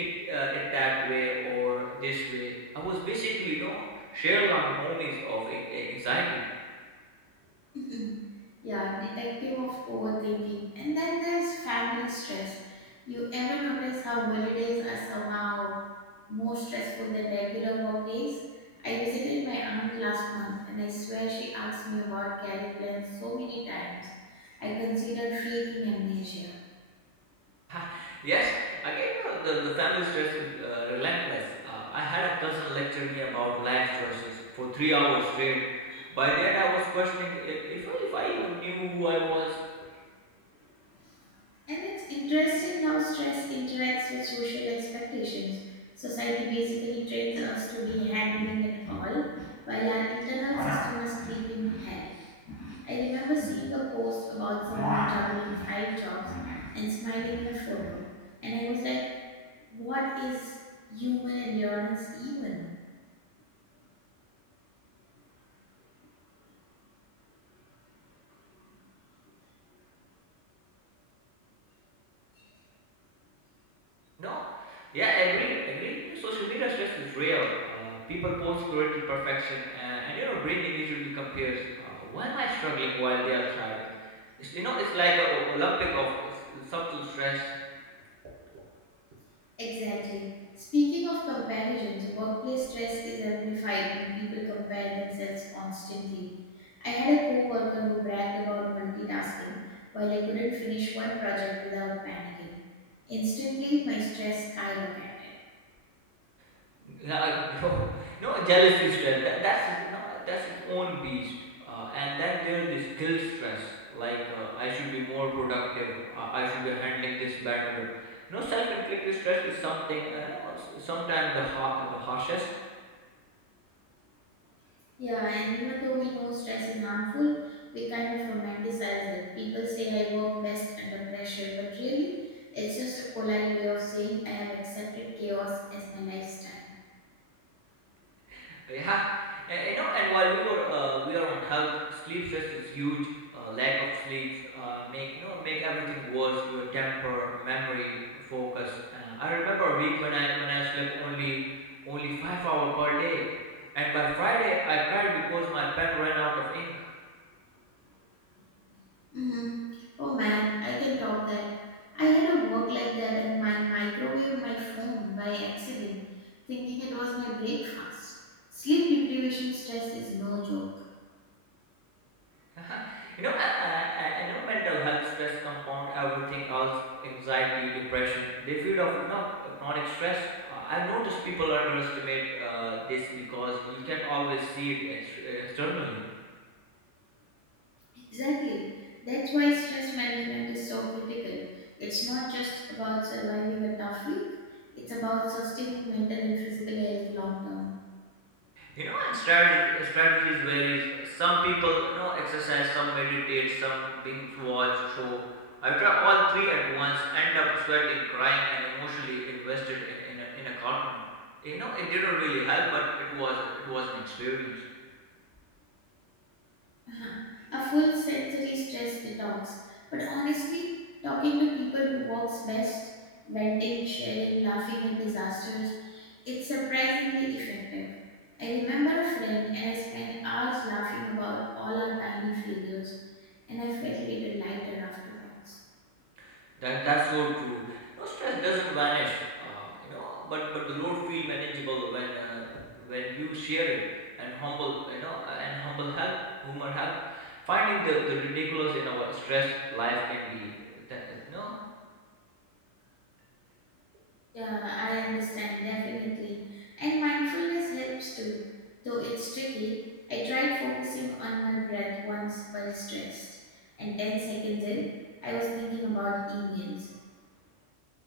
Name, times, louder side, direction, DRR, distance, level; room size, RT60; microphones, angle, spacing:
voice 1, 0.0-6.4 27.7-39.6 74.2-87.5 106.9-111.3 111.6-122.5 138.3-143.0 143.3-153.3 153.7-156.9 172.6-186.0 198.6-211.0 211.4-214.6 236.2-243.8 244.2-246.1 246.4-250.5 250.9-251.6, right 2 dB, 60° right, -3 dB, 0.6 m, -30 dB
voice 2, 8.6-15.7 16.3-18.3 18.8-24.0 24.4-26.5 35.9-36.1 41.7-45.6 46.0-49.3 49.7-52.1 52.8-56.2 56.7-58.0 58.4-59.1 59.7-60.6 60.9-62.7 89.6-90.3 90.7-96.3 96.6-99.5 99.9-102.6 103.1-105.3 125.0-132.1 132.5-136.7 159.1-159.6 160.0-161.5 161.9-166.0 166.5-168.1 168.5-170.6 188.1-191.4 191.8-194.2 194.7-197.7 216.9-217.2 217.5-219.5 219.9-220.7 221.0-222.8 223.3-227.9 228.4-232.9 233.5-235.6 254.3-258.4 258.8-259.7 260.1-263.2 263.8-264.9 265.2-266.8, equal, 60° left, -8 dB, 0.7 m, -31 dB
sound 1, 47.3-47.4 47.7-48.0 48.3-49.5 50.2-54.2 54.5-56.7 57.0-57.9, equal, 90° left, 1.3 m, -36 dB
4.1 x 2.0 x 2.4 m, 1.5 s
omnidirectional pair, 1.5 m